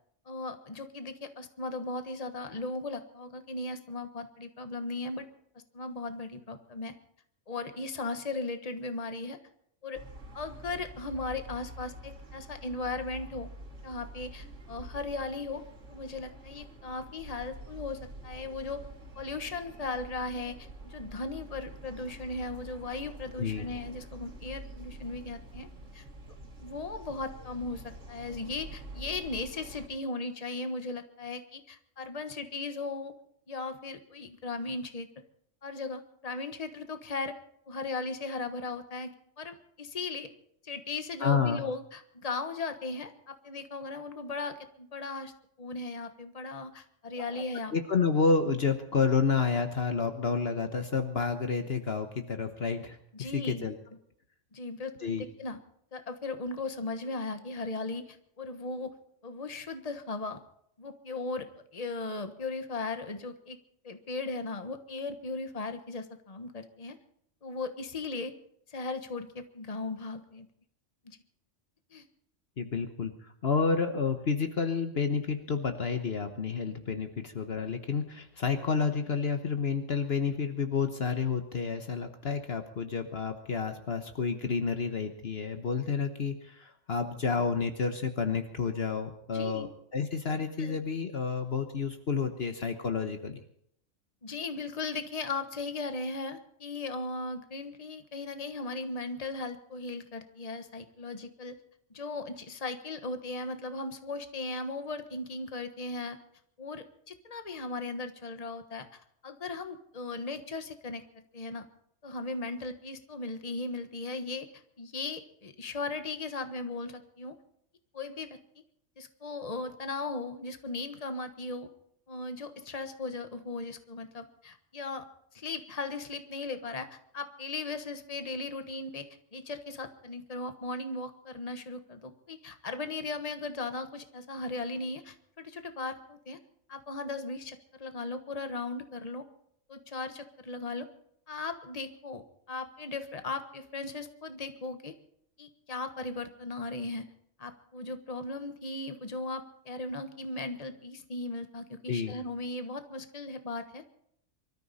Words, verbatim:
अ, जो कि देखिए अस्थमा तो बहुत ही ज़्यादा लोगों को लगता होगा कि नहीं अस्थमा बहुत बड़ी प्रॉब्लम नहीं है, बट अस्थमा बहुत बड़ी प्रॉब्लम है और ये सांस से रिलेटेड बीमारी है। और अगर हमारे आसपास एक ऐसा एनवायरनमेंट हो जहाँ पे अ, हरियाली हो, तो मुझे लगता है ये काफ़ी हेल्पफुल हो सकता है। वो जो पॉल्यूशन फैल रहा है, जो ध्वनि पर प्रदूषण है, वो जो वायु प्रदूषण जी, है जिसको हम एयर पोल्यूशन भी कहते हैं, तो वो बहुत कम हो सकता है। ये ये नेसेसिटी होनी चाहिए मुझे लगता है कि अर्बन सिटीज़ हो या फिर कोई ग्रामीण क्षेत्र, हर जगह ग्रामीण क्षेत्र तो ख़ैर हरियाली से हरा-भरा होता है और इसीलिए सिटी से जो भी हाँ, लोग गाँव जाते हैं, आपने देखा होगा ना उनको बड़ा कहते हैं बड़ा सुकून है यहाँ पे, बड़ा हरियाली है यहाँ पे। देखो ना वो जब कोरोना आया था, लॉकडाउन लगा था, सब भाग रहे थे गाँव की तरफ राइट? इसी के जी। चलते। जी, बिल्कुल। जी, देखिए ना, अ, फिर उनको समझ में आया कि हरियाली और वो वो शुद्ध हवा, वो प्योर अ, प्यूरीफायर जो एक पे पेड़ है ना, वो एयर प्यूरीफायर के जैसा काम करते हैं। तो वो इसीलिए शहर छोड़ के अपने गाँव भाग गए थे। जी। जी बिल्कुल। और अ, फिज़िकल बेनिफिट तो बता ही दिया आपने हेल्थ बेनिफिट्स वगैरह, लेकिन साइकोलॉजिकल या फिर मेंटल बेनिफिट भी बहुत सारे होते हैं। ऐसा लगता है कि आपको जब आपके आसपास कोई ग्रीनरी रहती है, बोलते हैं ना कि आप जाओ नेचर से कनेक्ट हो जाओ, अ, जी, ऐसी सारी बिल्कुल। चीज़ें भी अ, बहुत यूज़फुल होती है साइकोलॉजिकली। जी, बिल्कुल, देखिए आप सही कह रहे हैं कि अ, ग्रीनरी कहीं न कहीं हमारी मेंटल हेल्थ को हील करती है, साइकोलॉजिकल जो ज साइकिल होती है, मतलब हम सोचते हैं, हम ओवरथिंकिंग करते हैं और जितना भी हमारे अंदर चल रहा होता है, अगर हम अ, नेचर से कनेक्ट करते हैं ना, तो हमें मेंटल पीस तो मिलती ही मिलती है। ये ये श्योरिटी के साथ मैं बोल सकती हूँ कि कोई भी व्यक्ति जिसको अ, तनाव हो, जिसको नींद कम आती हो, अ, जो स्ट्रेस हो जा हो जिसको मतलब, या स्लीप हेल्दी स्लीप नहीं ले पा रहा है, आप डेली बेसिस पे डेली रूटीन पे नेचर के साथ कनेक्ट करो, आप मॉर्निंग वॉक करना शुरू कर दो। कोई अर्बन एरिया में अगर ज़्यादा कुछ ऐसा हरियाली नहीं है, छोटे छोटे पार्क होते हैं, आप वहाँ दस बीस चक्कर लगा लो, पूरा राउंड कर लो, तो चार चक्कर लगा लो, आप देखो, आपने डिफर आप डिफरेंसेस खुद देखोगे कि क्या परिवर्तन आ रहे हैं। आपको जो प्रॉब्लम थी, वो जो आप कह रहे हो ना कि मेंटल पीस नहीं मिलता, क्योंकि जी। शहरों में ये बहुत मुश्किल है बात है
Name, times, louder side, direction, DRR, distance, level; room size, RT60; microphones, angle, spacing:
voice 1, 0.3-5.3 5.5-6.9 7.5-9.4 9.8-10.0 10.3-13.5 13.8-15.6 15.9-18.8 19.1-25.7 25.9-26.0 26.6-33.1 33.5-35.1 35.6-37.4 37.7-39.1 39.4-40.3 40.6-45.3 45.6-47.7 53.1-53.7 54.5-55.6 55.9-58.9 59.2-60.4 60.8-61.5 61.7-63.6 63.8-67.0 67.4-68.3 68.7-70.5 71.0-71.2 71.9-72.0 89.3-89.7 90.3-90.7 94.2-101.6 101.9-106.2 106.6-111.0 111.3-111.6 112.0-114.5 114.8-117.4 117.9-118.3 119.0-121.7 122.1-125.0 125.3-129.0 129.3-136.4 136.7-139.2 139.7-140.8 141.3-144.9 145.4-147.1 147.4-153.8, left 3 dB, 30° left, 8 dB, 1.4 m, -37 dB
sound 1, 9.9-29.9, right 2 dB, 75° right, 2.7 m, -47 dB
voice 2, 41.2-41.6 47.7-53.8 55.0-55.2 72.6-93.4 151.9-152.1, left 5 dB, 55° left, 7 dB, 1.4 m, -30 dB
25.0 x 13.5 x 4.2 m, 0.71 s
omnidirectional pair, 1.3 m